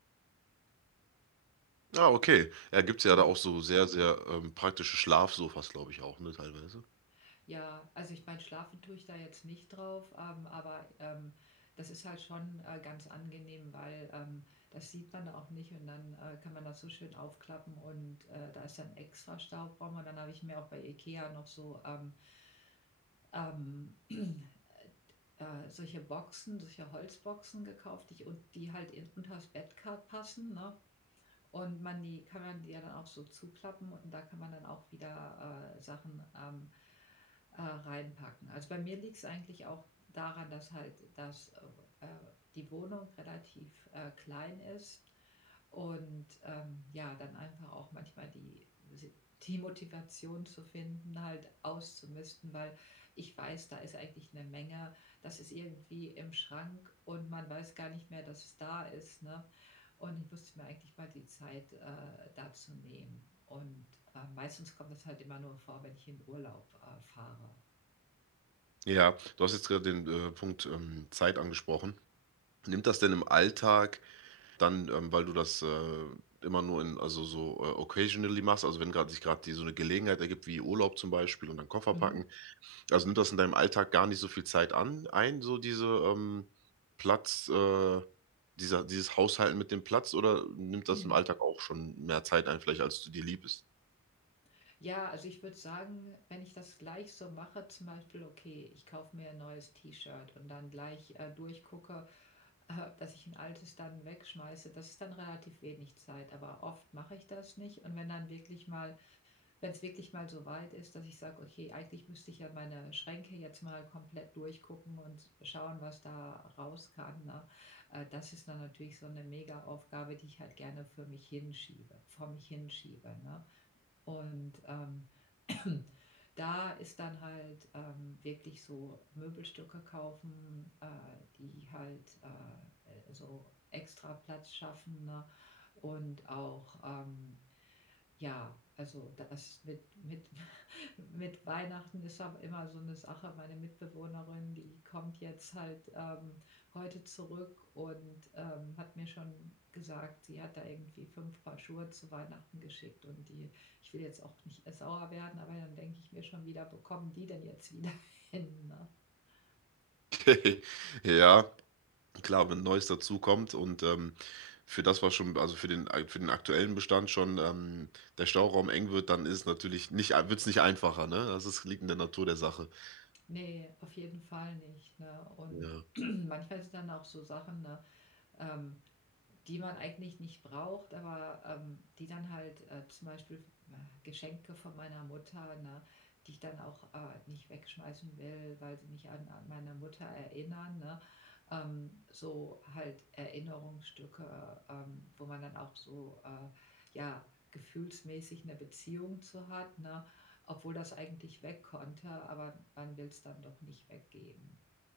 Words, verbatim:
Ah, okay. Ja, gibt's ja da auch so sehr, sehr, ähm, praktische Schlafsofas, glaube ich auch, ne, teilweise. Ja, also ich meine, schlafen tue ich da jetzt nicht drauf, ähm, aber, ähm, das ist halt schon, äh, ganz angenehm, weil, ähm, das sieht man auch nicht und dann, äh, kann man das so schön aufklappen und, äh, da ist dann extra Stauraum und dann habe ich mir auch bei IKEA noch so, ähm, ähm, äh, solche Boxen, solche Holzboxen gekauft, die ich und die halt in unters Bett ka passen, ne? Und man die kann man die ja dann auch so zuklappen und da kann man dann auch wieder, äh, Sachen, ähm, äh, reinpacken. Also, bei mir liegt's eigentlich auch daran, dass halt dass, äh, äh, die Wohnung relativ, äh, klein ist und, ähm, ja, dann einfach auch manchmal die si die Motivation zu finden, halt auszumisten, weil ich weiß, da ist eigentlich 'ne Menge. Das ist irgendwie im Schrank und man weiß gar nicht mehr, dass es da ist, ne? Und ich musste mir eigentlich mal die Zeit, äh, dazu nehmen. Und, äh, meistens kommt das halt immer nur vor, wenn ich in Urlaub, äh, fahre. Ja, du hast jetzt grad den, äh, Punkt, ähm, Zeit angesprochen. Nimmt das denn im Alltag dann, ähm, weil du das, äh, immer nur in also so, äh, occasionally machst, also wenn grad sich grad die so 'ne Gelegenheit ergibt wie Urlaub zum Beispiel und dann Koffer Mhm. packen. Also, nimmt das in deinem Alltag gar nicht so viel Zeit an ein, so diese, ähm, Platz äh, dieser dieses Haushalten mit dem Platz oder nimmt das im Mhm. Alltag auch schon mehr Zeit ein, vielleicht als du dir lieb ist? Ja, also ich würde sagen, wenn ich das gleich so mache, zum Beispiel, okay, ich kaufe mir 'n neues T-Shirt und dann gleich, äh, durchgucke, äh, dass ich 'n altes dann wegschmeiße, das ist dann relativ wenig Zeit, aber oft mache ich das nicht und wenn dann wirklich mal wenn's wirklich mal so weit ist, dass ich sage: „Okay, eigentlich müsste ich ja meine Schränke jetzt mal komplett durchgucken und schauen, was da raus kann“, ne? Äh, das ist dann natürlich so 'ne Megaaufgabe, die ich halt gerne für mich hinschiebe vor mich hinschiebe, ne? Und, ähm, da ist dann halt, ähm, wirklich so Möbelstücke kaufen, äh, die halt, äh, äh, so extra Platz schaffen, ne? Und auch, ähm, ja, also das mit mit mit Weihnachten ist auch immer so 'ne Sache. Meine Mitbewohnerin, die kommt jetzt halt, ähm, heute zurück und, ähm, hat mir schon gesagt, sie hat da irgendwie fünf Paar Schuhe zu Weihnachten geschickt und die ich will jetzt auch nicht, äh, sauer werden, aber dann denke ich mir schon wieder: „Wo kommen die denn jetzt wieder hin“, ne? Ja, klar, wenn Neues dazukommt und, ähm, für das, was schon also für den ak für den aktuellen Bestand schon, ähm, der Stauraum eng wird, dann ist es natürlich nicht ei wird's nicht einfacher, ne? Das ist liegt in der Natur der Sache. Ne, auf jeden Fall nicht, ne? Und Ja. manchmal sind dann auch so Sachen, ne, ähm, die man eigentlich nicht braucht, aber, ähm, die dann halt, äh, zum Beispiel, äh, Geschenke von meiner Mutter, ne, die ich dann auch, äh, nicht wegschmeißen will, weil sie mich an an meine Mutter erinnern, ne? Ähm, so halt Erinnerungsstücke, ähm, wo man dann auch so, äh, ja, gefühlsmäßig 'ne Beziehung zu hat, ne, obwohl das eigentlich weg konnte, aber man will's dann doch nicht weggeben.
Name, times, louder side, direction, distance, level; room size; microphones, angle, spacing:
voice 1, 1.9-6.8 68.9-71.9 72.6-82.2 82.7-86.4 87.0-88.0 88.6-93.6 160.1-161.5 162.1-173.0 175.5-175.8, right 7 dB, 70° right, 0.4 m, -31 dB
voice 2, 7.1-22.8 23.3-24.9 25.4-30.8 31.2-39.8 40.1-49.1 49.4-63.9 64.1-67.6 81.9-82.2 90.9-91.2 94.5-123.7 124.1-133.4 133.7-147.5 147.7-158.9 159.3-159.5 173.3-175.7 175.9-178.8 179.3-197.2 197.5-204.6, left 1 dB, 30° left, 1.5 m, -48 dB
8.4 x 3.1 x 5.4 m
head